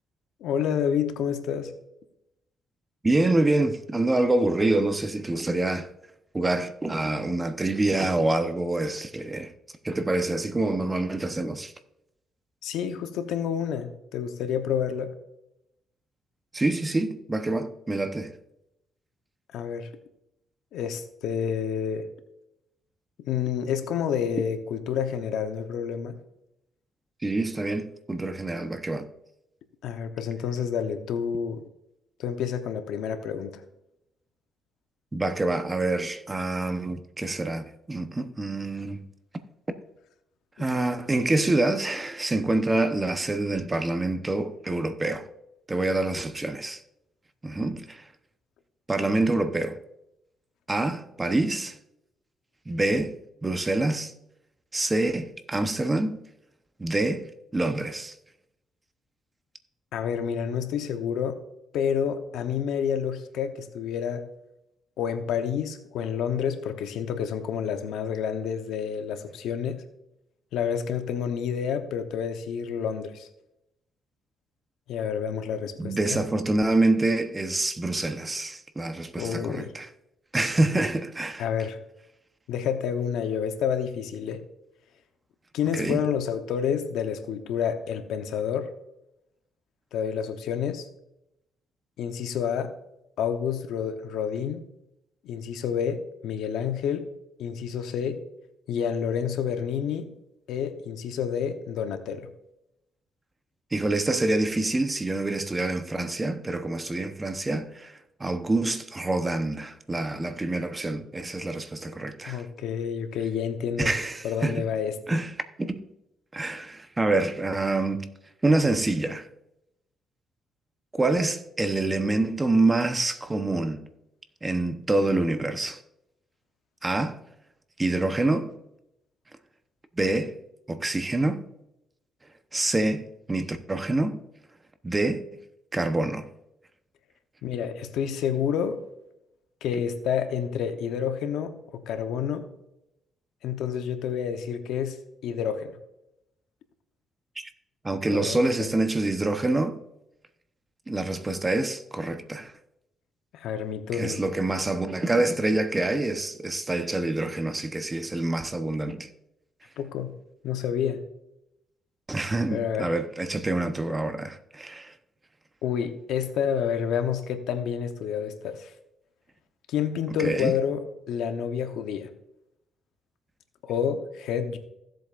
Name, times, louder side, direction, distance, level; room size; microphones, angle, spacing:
voice 1, 0.4-1.7 12.6-15.1 19.5-19.9 20.7-22.1 23.2-26.2 29.8-31.6 32.2-33.6 59.9-61.4 61.7-64.3 65.0-69.8 70.5-73.3 74.9-76.2 79.2-79.7 81.4-81.8 82.5-84.4 85.5-88.7 89.9-90.9 92.0-92.7 93.2-94.7 95.2-97.1 97.4-98.2 98.7-100.2 100.5-102.3 112.3-113.9 114.2-115.0 137.4-138.9 139.6-142.5 143.4-145.8 148.1-148.7 153.3-154.2 159.8-160.1 160.4-161.0 162.5-162.9 165.6-168.7 169.7-172.1 173.6-174.6, left 8 dB, 85° left, 0.9 m, -29 dB
voice 2, 3.0-5.9 6.3-9.5 9.8-11.7 16.5-18.4 27.2-29.1 35.1-39.1 40.6-45.3 45.7-46.8 47.4-48.0 48.9-49.8 50.7-51.8 52.7-54.1 54.7-56.2 56.8-58.1 75.8-79.9 80.3-81.5 85.7-86.0 103.7-112.4 113.8-114.7 115.1-115.3 115.6-115.8 116.3-118.1 118.4-119.3 120.9-123.9 124.4-125.8 126.8-127.2 127.8-128.5 130.0-130.3 130.7-131.4 132.5-134.2 134.8-135.4 135.7-136.3 147.4-147.5 147.8-149.8 150.9-152.5 153.9-159.1 162.1-164.9 170.2-170.5, right 2 dB, 20° right, 0.9 m, -26 dB
16.0 x 7.7 x 2.5 m
cardioid pair, 90°, 0 cm